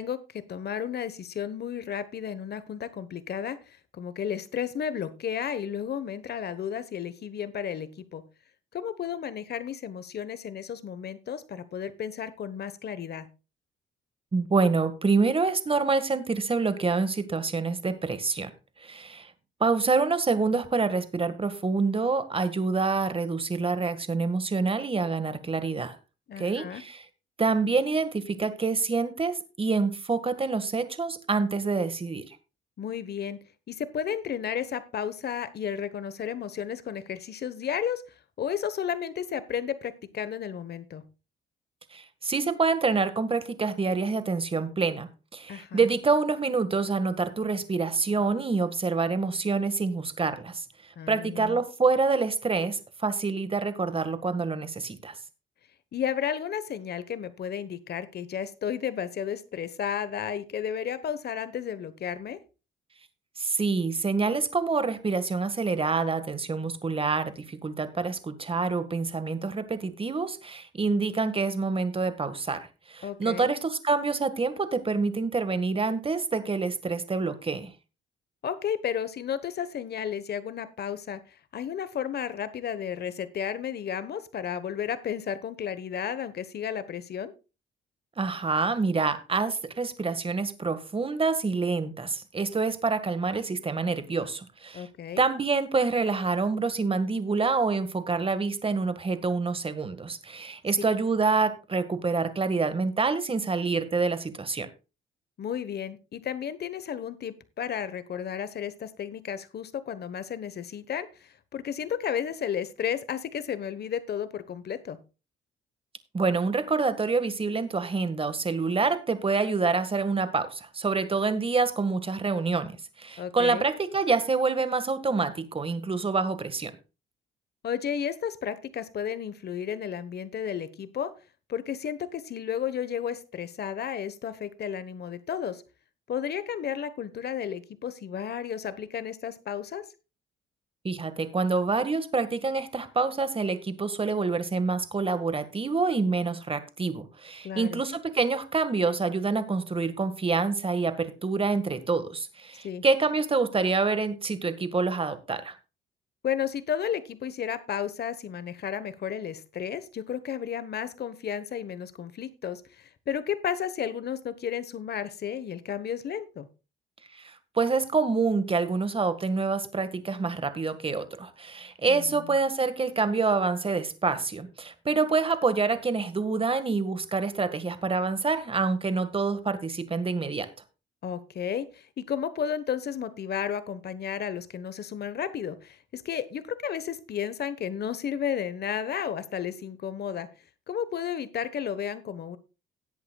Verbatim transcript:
tengo que tomar una decisión muy rápida en una junta complicada, como que el estrés me bloquea y luego me entra la duda si elegí bien para el equipo. ¿Cómo puedo manejar mis emociones en esos momentos para poder pensar con más claridad? Bueno, primero es normal sentirse bloqueado en situaciones de presión. Pausar unos segundos para respirar profundo ayuda a reducir la reacción emocional y a ganar claridad, ¿ok? Ajá, También identifica qué sientes y enfócate en los hechos antes de decidir. muy bien. ¿Y se puede entrenar esa pausa y el reconocer emociones con ejercicios diarios o eso solamente se aprende practicando en el momento? Sí se puede entrenar con prácticas diarias de atención plena. Ajá, Dedica unos minutos a notar tu respiración y observar emociones sin juzgarlas. ah. Practicarlo fuera del estrés facilita recordarlo cuando lo necesitas. ¿Y habrá alguna señal que me pueda indicar que ya estoy demasiado estresada y que debería pausar antes de bloquearme? Sí, señales como respiración acelerada, tensión muscular, dificultad para escuchar o pensamientos repetitivos indican que es momento de pausar. Ok. Notar estos cambios a tiempo te permite intervenir antes de que el estrés te bloquee. Ok, pero si noto esas señales y hago una pausa, ¿hay una forma rápida de resetearme, digamos, para volver a pensar con claridad, aunque siga la presión? Ajá, mira, haz respiraciones profundas y lentas. Esto es para calmar el sistema nervioso. Ok. También puedes relajar hombros y mandíbula o enfocar la vista en un objeto unos segundos. Sí, Esto ayuda a recuperar claridad mental sin salirte de la situación. muy bien. ¿Y también tienes algún tip para recordar hacer estas técnicas justo cuando más se necesitan? Porque siento que a veces el estrés hace que se me olvide todo por completo. Bueno, un recordatorio visible en tu agenda o celular te puede ayudar a hacer una pausa, sobre todo en días con muchas reuniones. Con la Ok. práctica ya se vuelve más automático, incluso bajo presión. Oye, ¿y estas prácticas pueden influir en el ambiente del equipo? Porque siento que si luego yo llego estresada, esto afecta el ánimo de todos. ¿Podría cambiar la cultura del equipo si varios aplican estas pausas? Fíjate, cuando varios practican estas pausas, el equipo suele volverse más colaborativo y menos reactivo. Claro, Incluso pequeños cambios ayudan a construir confianza y apertura entre todos. sí. ¿Qué cambios te gustaría ver en- si tu equipo los adoptara? Bueno, si todo el equipo hiciera pausas y manejara mejor el estrés, yo creo que habría más confianza y menos conflictos. Pero ¿qué pasa si algunos no quieren sumarse y el cambio es lento? Pues es común que algunos adopten nuevas prácticas más rápido que otros. Eso puede hacer que el cambio avance despacio, pero puedes apoyar a quienes dudan y buscar estrategias para avanzar, aunque no todos participen de inmediato. Ok, ¿y cómo puedo entonces motivar o acompañar a los que no se suman rápido? Es que yo creo que a veces piensan que no sirve de nada o hasta les incomoda. ¿Cómo puedo evitar que lo vean como un...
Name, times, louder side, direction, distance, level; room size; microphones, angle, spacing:
voice 1, 0.0-8.2 8.7-13.3 26.3-26.8 32.8-33.4 33.7-38.0 38.4-41.0 45.5-45.8 51.0-51.6 55.9-62.4 73.0-73.5 78.4-87.3 94.7-95.2 105.4-115.0 123.2-123.7 127.6-131.1 131.5-135.6 136.1-139.8 147.4-147.8 152.6-152.8 156.2-166.5 171.9-172.4 181.0-190.3 190.7-192.4, left 8 dB, 55° left, 1.2 m, -33 dB
voice 2, 14.3-18.5 18.8-19.3 19.6-26.0 26.4-27.0 27.4-32.4 41.9-50.6 51.1-55.2 63.4-77.7 88.2-94.9 95.2-104.7 116.1-122.7 123.0-126.7 140.8-155.5 167.1-180.5, right 4 dB, 25° right, 1.7 m, -27 dB
17.5 x 8.3 x 2.3 m
cardioid pair, 90°, 20 cm